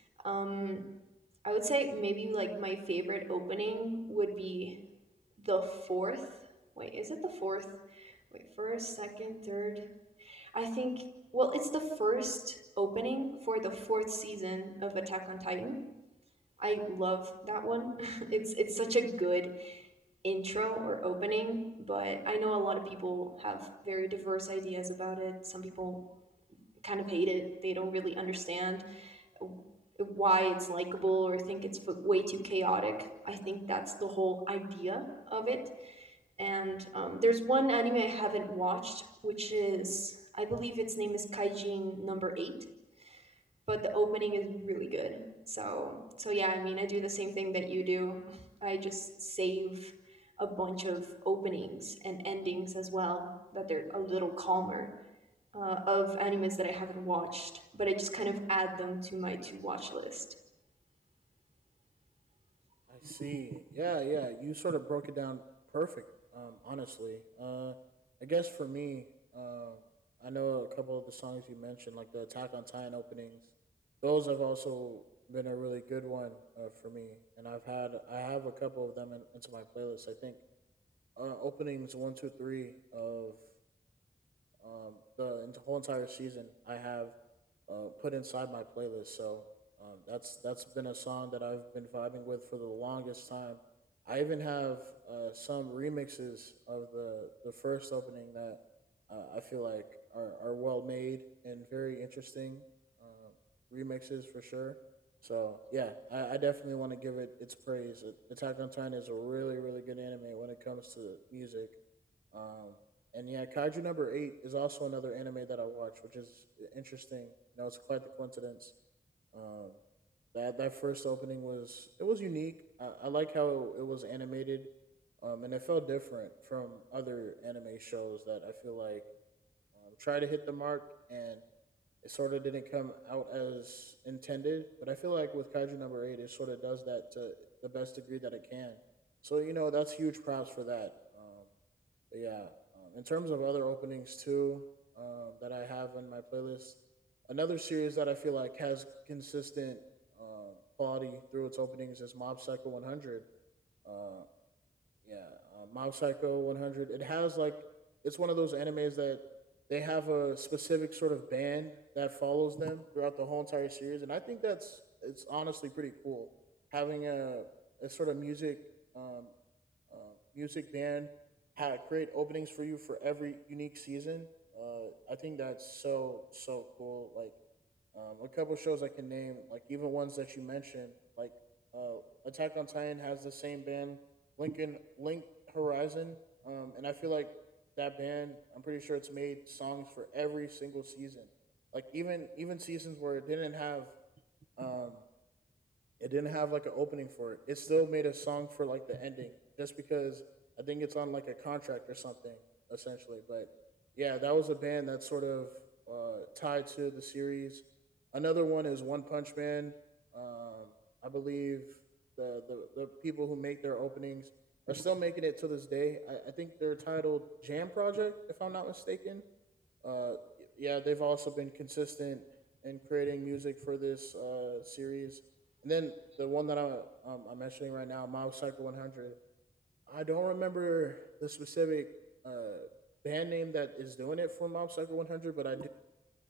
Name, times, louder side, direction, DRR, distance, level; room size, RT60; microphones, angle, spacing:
voice 1, 0.2-0.8 1.4-4.8 5.4-6.2 6.8-7.6 7.9-8.2 8.6-9.8 10.2-11.0 11.3-15.8 16.6-19.9 20.2-26.0 26.8-29.6 30.0-42.6 43.0-43.2 43.7-49.9 50.4-54.9 55.5-60.2, right 2 dB, 45° right, 9 dB, 4.8 m, -34 dB
voice 2, 62.9-65.4 65.7-66.0 66.3-67.7 68.2-69.0 69.3-69.8 70.2-73.5 74.0-75.0 75.3-80.3 81.2-83.3 84.6-87.1 87.7-89.4 89.8-93.6 94.1-98.6 99.1-99.8 100.1-101.2 101.4-102.6 103.0-103.3 103.7-104.7 105.2-111.7 112.3-112.8 113.1-118.7 119.3-119.7 120.3-124.7 125.2-129.0 129.7-130.8 131.1-131.4 132.0-137.3 137.6-138.8 139.2-141.5 142.1-144.6 145.0-146.7 147.3-149.8 150.2-153.2 153.8-154.3 155.1-157.5 158.0-159.2 159.7-166.3 166.7-167.5 167.8-168.6 168.9-169.3 169.9-171.1 171.6-174.3 174.5-177.3 177.9-181.3 181.7-184.0 184.4-186.2 186.4-187.3 187.8-191.3 191.7-193.9 194.6-195.0 196.0-200.2 200.6-202.4 202.7-203.5 204.0-205.6 205.9-207.6 208.1-209.7 210.1-210.7 211.0-211.8 212.2-214.3 214.7-219.2 219.8-222.2 222.6-225.2 225.6-229.1 229.9-231.9 232.2-232.7 233.0-235.7, right 5 dB, 75° right, 9 dB, 0.9 m, -37 dB
29.5 x 27.0 x 7.0 m, 1.0 s
wide cardioid pair, 80°, 15 cm